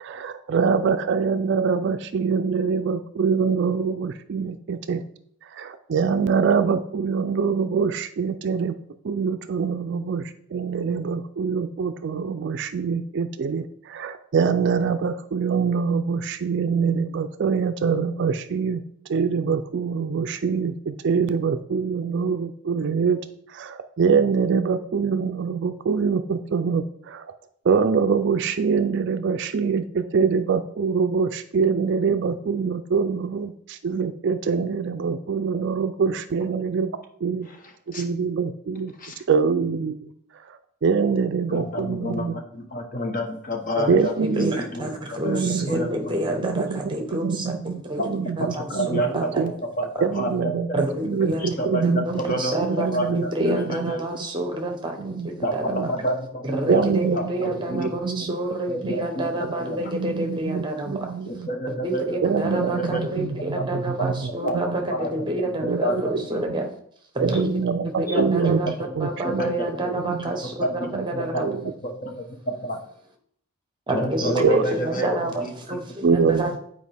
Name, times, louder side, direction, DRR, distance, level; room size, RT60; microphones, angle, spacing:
voice 1, 0.0-5.0 5.4-8.8 9.0-18.8 19.1-23.2 23.5-27.3 27.6-36.9 37.2-37.5 37.9-38.9 39.3-40.1 40.4-42.4 43.9-44.6 45.2-45.9 46.4-49.5 50.0-53.9 55.0-55.3 55.7-55.9 56.7-58.4 58.8-59.0 59.4-59.5 59.8-61.5 62.2-64.8 65.6-65.8 66.1-66.2 66.5-66.6 67.2-69.5 69.9-70.3 70.9-71.1 71.4-71.7 74.4-74.7 76.0-76.6, right 5 dB, 55° right, 10 dB, 0.4 m, -24 dB
voice 2, 41.5-45.4 45.7-46.4 48.0-49.3 49.8-49.9 50.1-50.7 51.2-52.5 52.9-54.0 55.4-56.8 57.1-57.9 58.5-59.9 61.3-63.0 63.5-63.6 64.0-64.1 64.4-64.6 64.9-66.0 68.1-68.9 69.2-69.9 70.6-70.7 71.1-71.5 71.8-72.8 73.9-75.5 76.1-76.4, equal, 35° left, 3 dB, 1.0 m, -29 dB
voice 3, 43.8-49.5 50.7-52.9 53.1-55.9 56.4-61.1 61.8-66.7 67.1-67.5 68.0-68.7 69.0-70.8 71.0-71.5 73.9-76.6, right 1 dB, 20° right, 4 dB, 1.0 m, -28 dB
8.5 x 4.7 x 3.4 m, 0.66 s
head